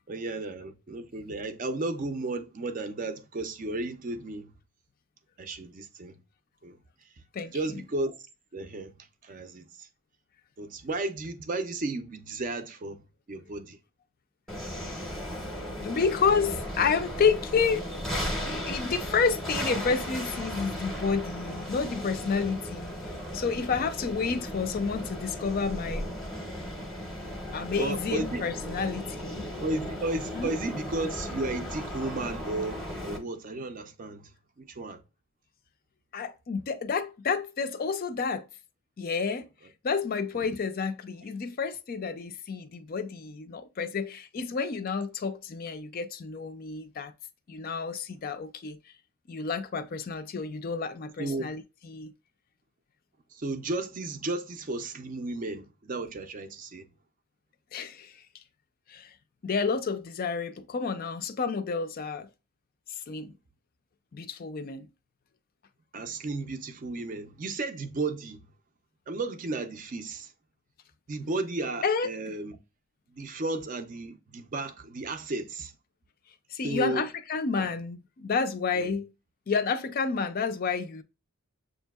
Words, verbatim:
Oh yeah, nah, no problem. I, I will not go more more than that because you already told me I should this thing. Mm. Thank Just you. because uh that's it. But why do you why do you say you be desired for your body? Because I'm thinking the first thing a person sees is the body, not the personality. So if I have to wait for someone to discover my Or, or amazing is it personality, or is, it- or, is, or is it because you are a thick woman or or what? I don't understand. Which one? I th- that that there's also that. Yeah, that's my point exactly. It's the first thing that they see, the body, not present. It's when you now talk to me and you get to know me that you now see that okay, you like my personality or you don't like my So personality. so justice justice for slim women. Is that what you are trying to say? There are lots of desirable. Come on now, supermodels are slim, beautiful women. And slim beautiful women. You said the body. I'm not looking at the face. The body are um the front and the the back, the assets. See, you're an So African man. That's why you're an African man. That's why you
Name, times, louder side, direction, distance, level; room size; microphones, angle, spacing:
voice 1, 0.1-4.5 5.4-6.2 6.6-6.8 7.5-8.2 8.5-8.9 9.2-9.9 10.6-13.0 13.3-13.8 27.8-28.4 29.6-34.2 34.6-35.0 40.3-40.6 51.2-51.5 53.3-56.9 65.9-68.4 69.1-70.3 71.1-72.5 73.1-75.7 76.6-77.1 77.6-77.7 78.8-79.0, right 2 dB, 35° right, 0.4 m, -34 dB
voice 2, 7.3-7.8 15.8-26.1 27.5-29.5 30.3-30.5 36.1-38.5 39.0-39.5 39.8-47.1 47.5-48.8 49.3-52.1 57.7-58.2 58.9-59.1 59.4-62.3 62.9-63.3 64.1-64.9 71.8-72.1 76.5-79.1 79.5-81.0, left 5 dB, 40° left, 0.3 m, -30 dB
sound 1, 14.5-33.2, equal, ahead, 0.7 m, -36 dB
6.6 x 2.6 x 2.2 m
head